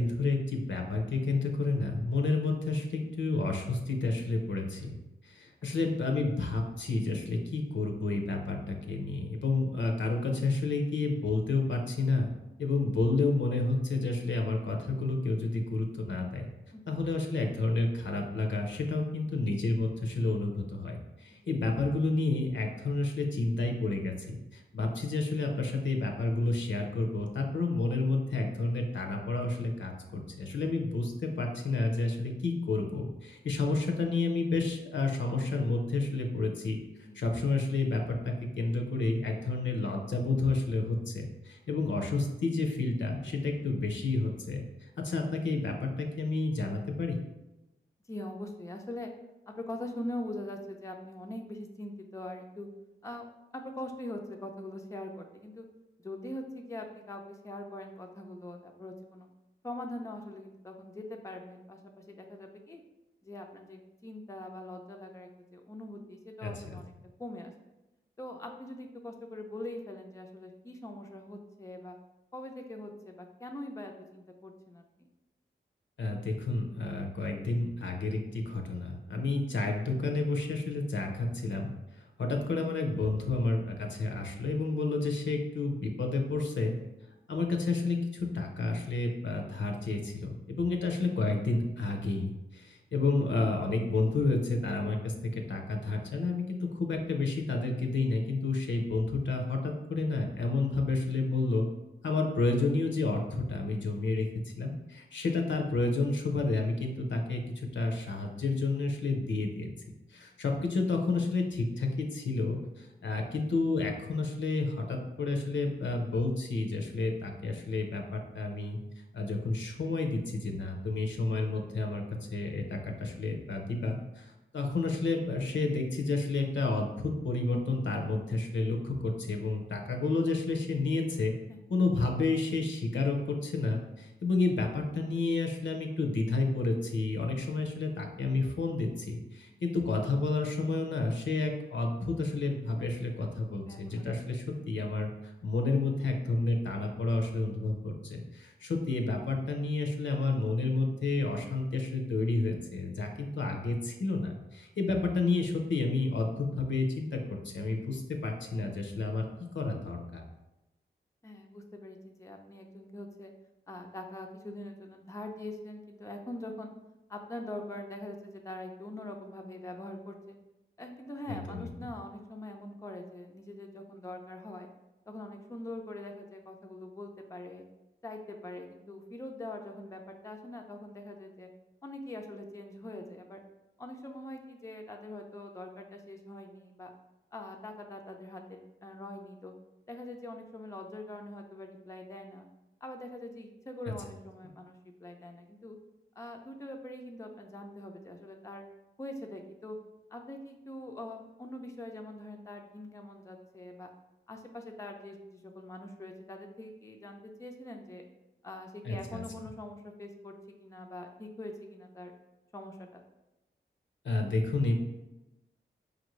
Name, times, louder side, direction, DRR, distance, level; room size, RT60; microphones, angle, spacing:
voice 1, 0.0-5.0 5.2-12.3 12.6-16.5 16.9-36.8 37.1-47.2 66.4-66.8 76.0-86.7 87.3-101.7 102.0-109.7 110.1-118.8 119.1-122.0 122.3-131.3 131.7-157.2 157.4-159.3 159.5-160.2 171.3-171.7 208.8-209.2 214.0-214.7, left 3 dB, 75° left, 2 dB, 0.7 m, -30 dB
voice 2, 48.1-49.1 49.5-52.7 53.0-53.3 53.5-55.7 56.0-59.3 59.6-62.8 63.2-66.9 67.2-67.5 68.2-72.0 72.3-74.9 109.7-109.9 112.7-112.8 131.5-131.6 139.5-139.6 143.6-144.1 144.5-144.6 161.2-163.3 163.7-166.7 167.1-170.4 170.8-174.7 175.1-177.6 178.0-181.5 181.8-183.4 183.8-186.9 187.3-189.5 189.9-192.5 192.8-194.8 195.0-195.8 196.2-198.6 199.0-199.8 200.1-203.9 204.3-208.0 208.4-210.3 210.6-212.1 212.5-213.0, left 1 dB, 15° left, 3 dB, 0.4 m, -43 dB
4.9 x 2.6 x 3.1 m, 0.96 s
wide cardioid pair, 75°, 19 cm